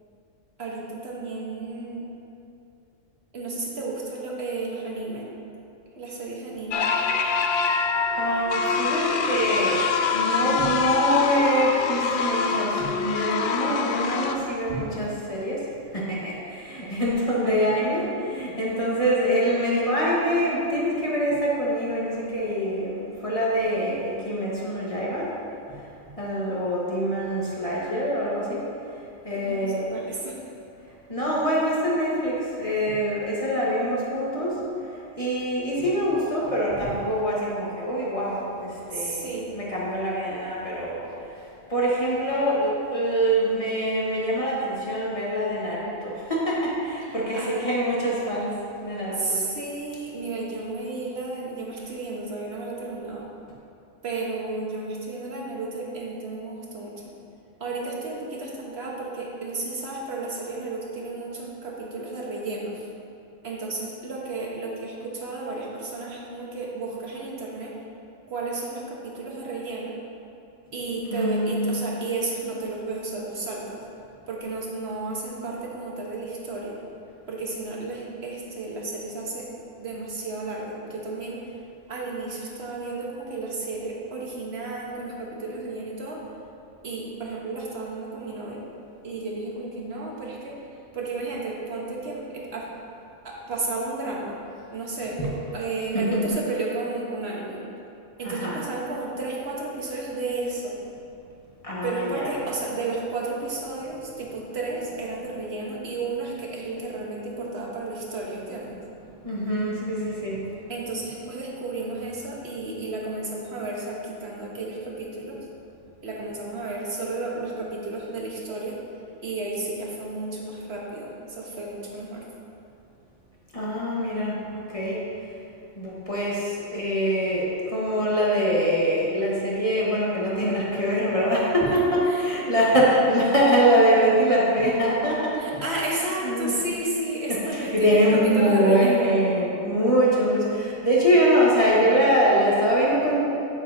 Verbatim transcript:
Ahorita también, no sé si te gustan lo- eh, los animes, las series de anime. Ah, fíjate que no, no he visto muchas, de niño yo no nací de muchas series entonces, de anime. Entonces él me dijo, ay, ve, tienes que ver esa conmigo, y no sé qué, y fue la de Kimetsu no Yaiba, el- o Demon Slayer o algo así. No sé cuál Eh, es. no, bueno, está en Netflix, eh, esa la vimos juntos y, y sí me gustó, pero tampoco fue así como que, uy, wow, este, Sí, me cambió la vida, nada, pero, por ejemplo, l- me, me llama la atención ver la de Naruto, porque sé que hay muchos fans de Naruto. sí, mira, yo me vi la de, yo me estoy viendo, todavía no me la he terminado, pero yo me estoy viendo la de Naruto y a mí también me gustó mucho. Ahorita estoy un poquito estancada porque, no sé si sabes, pero la serie de Naruto tiene muchos capítulos de rellenos. Entonces, lo que, lo que he escuchado de varias personas es como que buscas en internet cuáles son los capítulos de relleno y te ve, y, o sea, y esos no te los ves, o sea, los saltas, porque no, no hacen parte como tal de la historia, porque si no, la, este, la serie se hace demasiado larga. Yo también al inicio estaba viendo como que la serie original con los capítulos de relleno y todo, y por ejemplo la estaba viendo con mi novio, y yo le dije como que no, pero es que, porque imagínate, ponte que eh, ah, ah, pasaba un drama, no sé, eh, Naruto se peleó con, con alguien. Entonces pasaban Ajá. como tres, cuatro episodios de eso. Pero Ah, es porque, o ya. sea, de los cuatro episodios, tipo tres eran de relleno y uno es que es el que realmente importaba para la historia, ¿entiendes? Ujú, sí, sí, sí. Entonces después descubrimos eso y, y la comenzamos a ver, o sea, quitando aquellos capítulos, y la comenzamos a ver solo lo- los capítulos de la historia y ahí sí ya fue mucho más rápido, o sea, fue mucho mejor. Ah, mira, ok. Bu- Pues eh, como la de la serie, bueno, que no tiene nada que ver, ¿verdad? La, la, la de Betty la Fea. Ah, exacto, sí, sí, esa también Que tiene tiene capítulos de relleno. muy, muchos, muchos. De hecho, yo no, o sea, yo la, la estaba viendo con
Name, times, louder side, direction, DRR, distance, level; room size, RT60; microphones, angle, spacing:
voice 1, 0.6-2.1 3.3-5.3 6.0-6.8 17.4-17.6 29.3-30.5 38.9-39.5 47.3-47.7 49.1-53.3 54.0-56.9 57.6-62.8 63.4-67.7 68.3-69.9 70.7-73.8 74.3-76.8 77.3-79.5 79.8-81.5 81.9-86.2 86.8-88.6 89.0-90.6 90.9-92.7 93.2-94.4 94.7-97.7 98.2-100.7 101.8-108.8 110.0-110.2 110.7-115.4 116.0-118.8 119.2-122.2 131.7-132.2 135.4-139.1, right 3 dB, 50° right, -3 dB, 1.5 m, -32 dB
sound 1, 6.7-14.3, left 5 dB, 70° left, 0.4 m, -25 dB
voice 2, 8.2-15.6 15.9-25.3 26.2-28.6 29.2-29.9 31.1-34.6 35.2-41.1 41.7-48.5 48.8-49.4 71.1-71.9 95.2-95.3 95.9-96.2 98.2-98.6 101.6-102.2 109.2-110.4 123.5-125.0 125.8-135.3 136.2-136.5 137.3-143.1, equal, 25° left, -7 dB, 1.4 m, -24 dB
9.2 x 8.4 x 2.8 m, 2.6 s
omnidirectional pair, 1.4 m